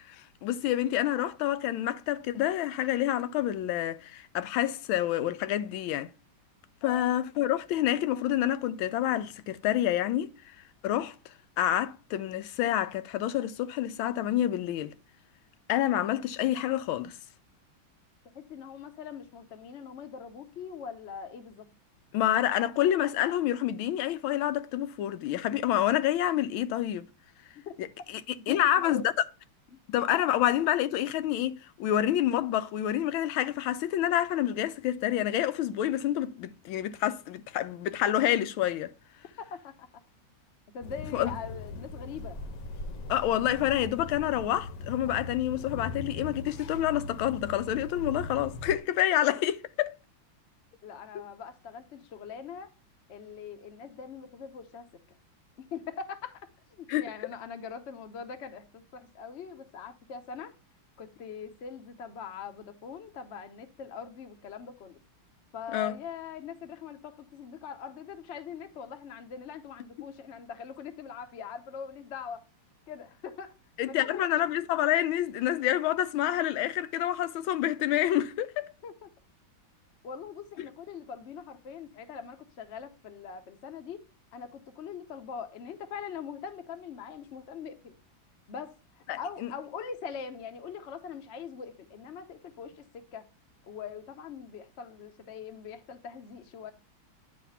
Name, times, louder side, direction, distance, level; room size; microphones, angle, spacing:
voice 1, 0.1-6.1 6.8-10.3 10.8-11.1 11.6-14.9 15.7-17.2 22.1-27.1 28.5-29.0 29.9-38.9 41.1-41.3 43.1-49.9 51.1-51.2 56.9-57.1 65.7-65.9 73.8-78.7 89.1-89.5, left 12 dB, 85° left, 1.4 m, -28 dB
voice 2, 6.8-7.1 18.3-21.7 27.5-27.8 28.5-29.1 29.7-29.8 39.4-40.0 40.7-42.4 50.8-52.7 53.1-55.2 55.6-60.5 61.0-65.0 65.5-72.4 72.9-73.6 73.9-74.2 78.8-79.1 80.0-84.0 84.3-88.0 88.5-93.2 93.7-96.7, left 6 dB, 50° left, 0.8 m, -42 dB
sound 1, 40.8-48.8, left 3 dB, 65° left, 1.4 m, -40 dB
9.7 x 3.3 x 5.6 m
omnidirectional pair, 2.2 m